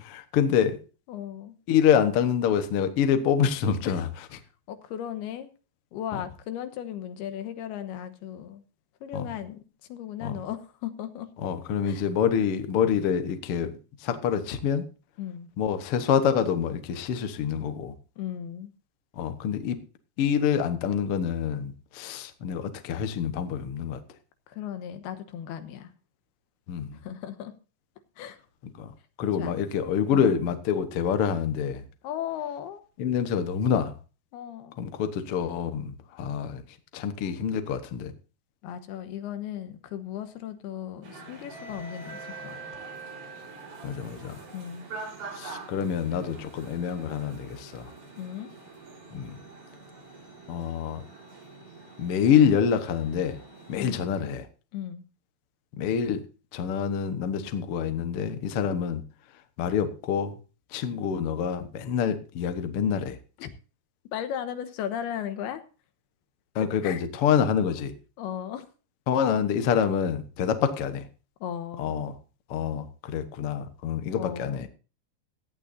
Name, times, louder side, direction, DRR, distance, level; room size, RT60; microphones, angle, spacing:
voice 1, 0.1-0.8 1.7-4.1 9.1-9.3 10.2-10.4 11.4-13.7 14.0-14.9 15.6-17.9 19.1-19.8 20.2-24.0 26.7-27.0 28.8-28.9 29.2-31.8 33.0-34.0 34.8-36.6 36.9-38.1 43.8-44.4 45.3-47.9 49.1-49.4 50.5-51.0 52.0-53.4 53.7-54.5 55.8-56.2 56.5-59.0 59.6-60.4 60.7-63.2 66.5-67.9 69.1-71.1 71.8-72.1 72.5-74.7, left 8 dB, 70° left, 9 dB, 1.3 m, -26 dB
voice 2, 1.1-1.6 3.8-4.0 4.7-5.5 5.9-8.6 9.0-11.3 11.8-12.0 15.2-15.5 18.2-18.7 24.5-25.9 26.9-27.5 28.2-28.4 29.4-29.5 30.1-30.4 32.0-32.8 34.3-34.8 38.6-42.8 44.5-44.9 48.2-48.5 53.7-54.0 54.7-55.0 63.4-63.5 64.1-65.6 66.8-67.0 68.2-68.7 71.4-72.0 74.1-74.7, left 10 dB, 90° left, 9 dB, 3.1 m, -36 dB
sound 1, 41.0-54.0, right 3 dB, 70° right, 5.9 m, -44 dB
17.0 x 11.5 x 2.6 m, 0.35 s
omnidirectional pair, 4.4 m